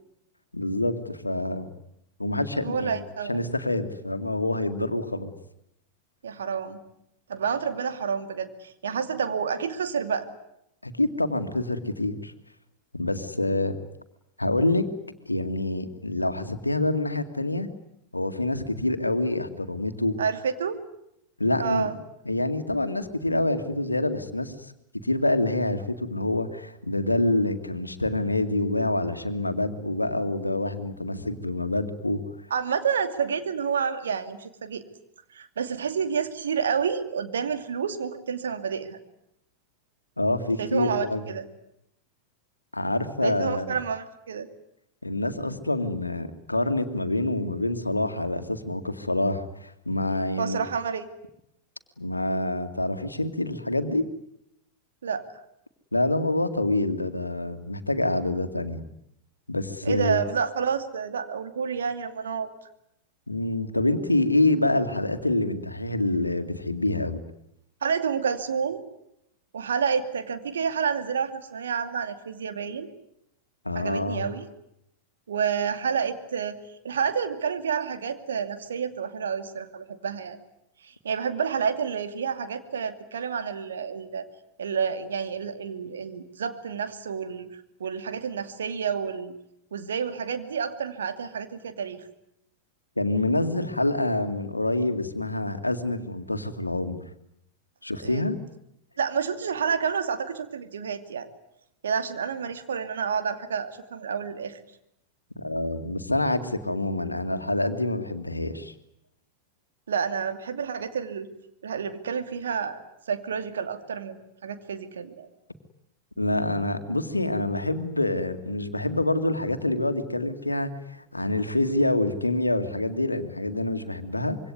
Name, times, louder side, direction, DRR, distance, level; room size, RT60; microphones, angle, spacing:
voice 1, 0.5-1.7 2.2-3.0 3.3-5.3 10.8-12.3 12.9-13.8 14.4-14.8 15.3-17.7 18.1-20.2 21.4-21.9 22.3-24.5 25.0-32.2 40.2-41.2 42.7-43.7 45.0-50.6 52.0-54.0 55.9-58.8 59.5-60.2 63.3-67.2 73.6-74.3 93.0-97.0 97.8-98.4 105.4-108.7 116.2-124.4, left 2 dB, 85° left, 8 dB, 2.0 m, -26 dB
voice 2, 2.6-3.4 6.2-6.8 7.3-10.3 20.2-20.8 21.6-22.0 32.5-34.8 35.3-39.0 40.6-41.5 43.2-44.5 50.4-51.1 55.0-55.3 59.8-62.5 67.8-68.8 69.5-72.9 73.7-74.5 75.3-76.6 76.8-80.4 80.8-84.3 84.6-87.5 87.8-89.3 89.7-92.0 98.0-98.2 99.0-101.3 101.8-104.5 109.9-111.3 111.6-114.2 114.4-115.3, right 6 dB, 65° right, 8 dB, 2.5 m, -29 dB
26.0 x 23.5 x 9.6 m, 0.78 s
figure-of-eight pair, 90°, 0 cm